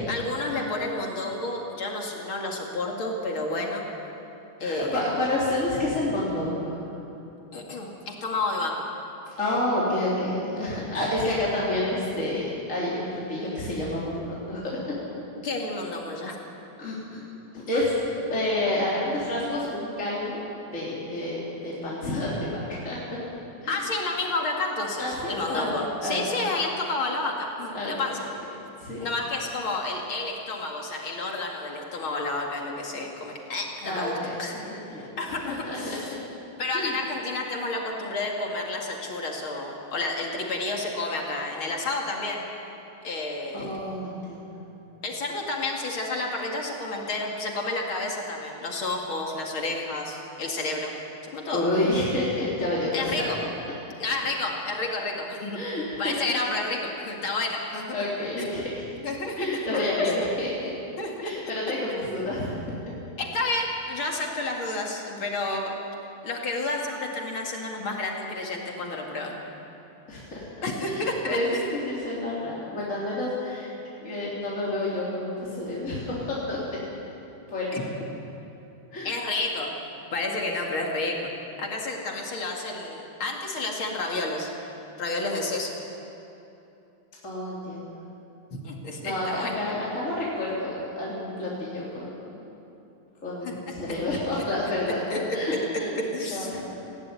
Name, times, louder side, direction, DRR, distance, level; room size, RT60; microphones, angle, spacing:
voice 1, 0.0-3.8 4.6-5.0 7.5-8.9 15.4-16.4 23.7-28.3 29.0-34.6 34.9-36.1 36.6-42.4 43.0-43.7 45.0-50.9 51.3-51.6 52.9-53.4 54.0-55.6 56.0-57.8 58.4-58.6 59.0-59.4 60.0-60.3 61.0-61.1 61.9-62.1 63.2-65.7 66.2-69.4 70.6-71.8 77.7-77.8 79.0-79.7 80.1-81.3 81.6-84.5 85.0-85.7 88.5-89.5 93.4-94.0 95.1-95.4 96.0-96.6, left 2 dB, 70° left, 0 dB, 3.0 m, -30 dB
voice 2, 4.6-6.8 9.4-15.0 16.8-17.2 17.5-17.9 18.2-23.0 23.6-23.8 25.0-25.7 26.0-26.4 27.7-28.2 28.8-29.1 33.8-34.4 34.6-36.0 36.7-37.0 43.5-44.4 51.5-53.3 55.5-56.1 57.9-58.8 59.4-60.7 61.2-62.5 70.1-70.4 70.8-73.7 74.0-76.6 77.5-77.7 78.9-79.2 87.2-87.9 89.0-92.3 93.2-95.0 95.3-96.0 96.3-96.6, left 1 dB, 35° left, -7 dB, 3.9 m, -29 dB
19.5 x 16.5 x 9.6 m, 2.9 s
omnidirectional pair, 2.4 m